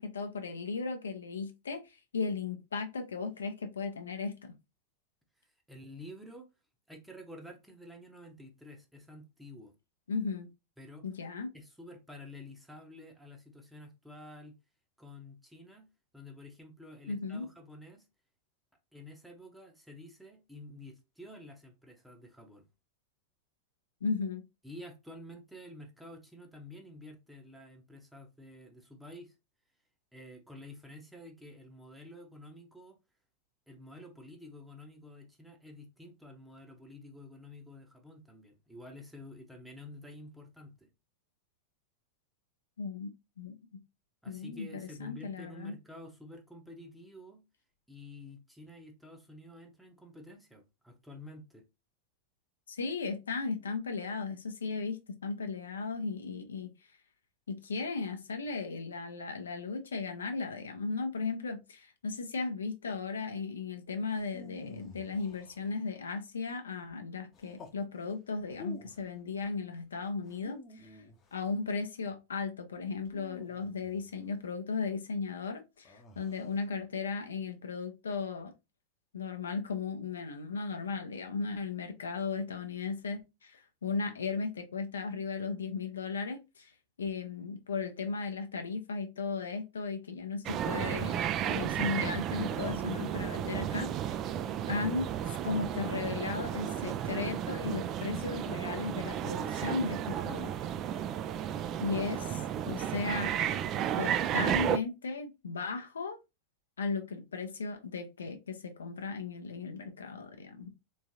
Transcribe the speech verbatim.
que todo por el libro que leíste y el impacto que vos crees que puede tener esto. El libro, hay que recordar que es del año noventa y tres, es antiguo, uh-huh. pero yeah. es súper paralelizable a la situación actual con China, donde por ejemplo el uh-huh. Estado japonés en esa época se dice invirtió en las empresas de Japón. Uh-huh. Y actualmente el mercado chino también invierte en las empresas de, de su país, eh, con la diferencia de que el modelo económico, el modelo político económico de China es distinto al modelo político económico de Japón también. Igual ese también es un detalle importante. Así que se convierte en un mercado súper competitivo y China y Estados Unidos entran en competencia actualmente. Sí, están, están peleados, eso sí he visto, están peleados y, y, y, y quieren hacerle la, la, la lucha y ganarla, digamos, ¿no? Por ejemplo, no sé si has visto ahora en, en el tema de, de, de las inversiones de Asia, a las que, los productos, digamos, que se vendían en los Estados Unidos a un precio alto, por ejemplo, los de diseño, los productos de diseñador, donde una cartera en el producto normal, común, bueno, no normal, digamos, en el mercado estadounidense, una Hermes te cuesta arriba de los diez mil dólares eh, por el tema de las tarifas y todo esto, y que ya no se puede bajo a lo que el precio de que, que se compra en el, en el mercado, digamos.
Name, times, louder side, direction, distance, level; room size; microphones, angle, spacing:
voice 1, 0.0-4.5 10.1-10.5 11.0-11.5 17.1-17.5 24.0-24.4 42.8-43.1 43.4-43.8 44.3-45.8 52.7-56.7 57.5-71.0 71.3-78.5 79.1-91.2 91.5-94.2 94.7-95.1 95.4-100.5 101.8-103.3 104.0-106.2 106.8-110.7, left 4 dB, 70° left, 0.6 m, -36 dB
voice 2, 5.7-6.5 6.9-9.7 10.8-11.0 11.5-14.6 15.0-15.9 16.1-18.1 18.9-22.7 24.6-29.3 30.1-33.0 33.7-40.9 44.2-47.4 47.9-51.6, left 1 dB, ahead, 0.8 m, -50 dB
sound 1, 64.1-66.1 67.3-67.8 68.5-69.2 70.2-71.6 73.0-74.3 75.8-76.6, left 3 dB, 25° left, 0.7 m, -52 dB
sound 2, 90.5-104.8, right 10 dB, 35° right, 0.3 m, -33 dB
3.5 x 3.1 x 2.6 m
figure-of-eight pair, 90°, 0 cm